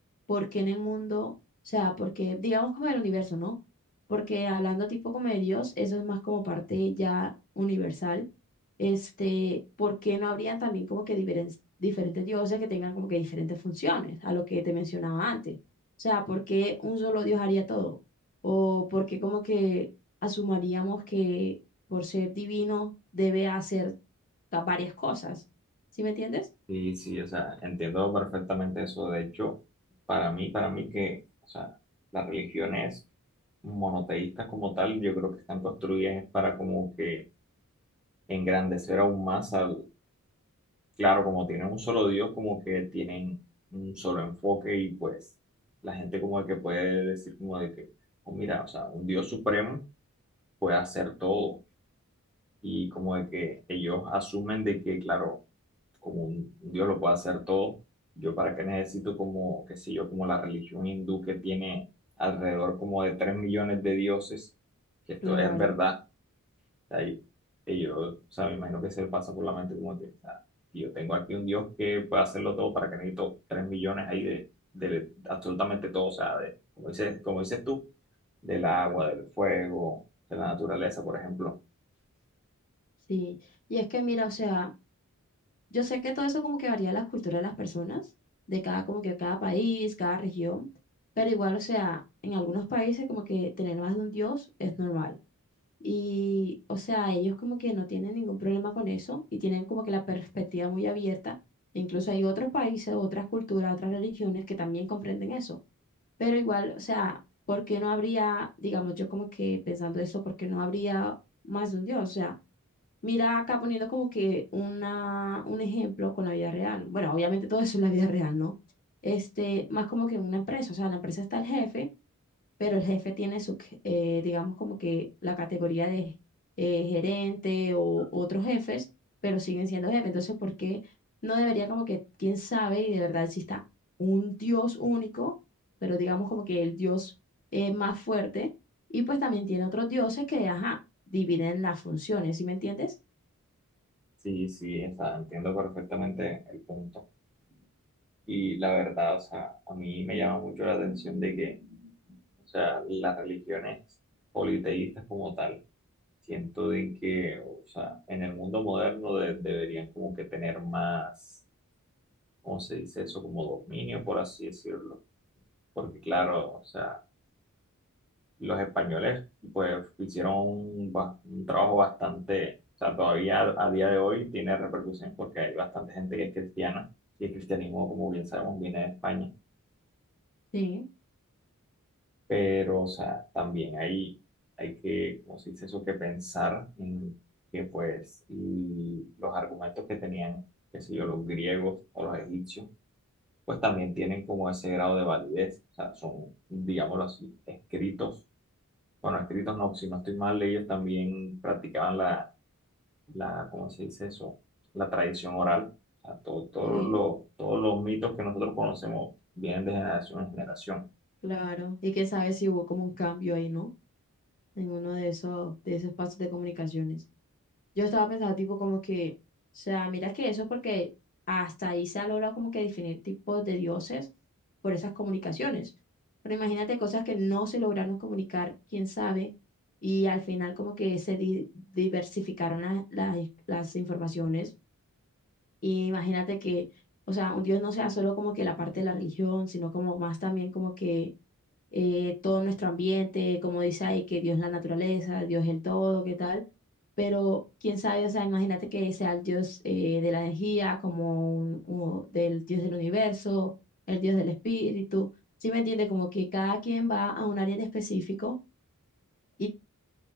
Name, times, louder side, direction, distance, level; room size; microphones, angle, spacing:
voice 1, 0.3-1.3 1.7-3.5 4.1-7.3 7.6-8.2 8.8-11.5 11.8-15.6 16.0-17.9 18.4-19.9 20.2-21.5 21.9-23.9 24.5-25.4 26.0-26.4 65.2-65.7 83.1-83.4 83.7-84.7 85.7-88.0 88.5-90.7 91.2-95.1 95.8-101.3 101.7-105.6 106.2-107.2 107.5-111.1 111.5-112.3 113.0-118.5 119.0-121.9 122.6-126.1 126.6-128.8 129.2-130.8 131.2-133.6 134.0-135.3 135.8-137.1 137.5-138.5 138.9-140.8 141.1-142.9 180.5-180.8 206.7-207.0 211.2-213.7 214.6-217.0 217.8-219.1 219.6-220.9 221.3-224.0 224.6-225.7 226.2-229.3 229.8-231.4 231.7-234.5 235.6-236.6 237.1-241.1 241.7-246.4 247.0-253.5 253.9-255.1 255.4-258.3 259.4-259.5, left 1 dB, 40° left, 0.6 m, -29 dB
voice 2, 26.7-29.6 30.1-31.2 31.5-31.7 32.1-33.0 33.6-37.2 38.3-39.9 41.0-43.4 43.7-45.2 45.8-47.9 48.3-49.8 50.6-51.6 52.6-55.4 56.0-57.8 58.2-61.8 62.2-64.5 65.1-66.0 66.9-67.2 67.7-70.4 70.7-74.4 74.7-77.9 78.4-80.0 80.3-81.6 144.2-146.9 148.3-152.2 152.5-153.8 154.3-155.6 156.3-161.1 162.4-165.0 165.8-167.0 168.4-172.5 172.8-176.8 177.2-179.3 182.3-184.1 184.6-187.1 187.5-190.4 190.7-192.7 193.5-197.2 197.5-198.2 199.0-202.3 203.1-204.3 204.7-205.7 206.0-209.1 209.4-210.8, left 1 dB, 5° right, 0.7 m, -31 dB
2.4 x 2.3 x 3.2 m
head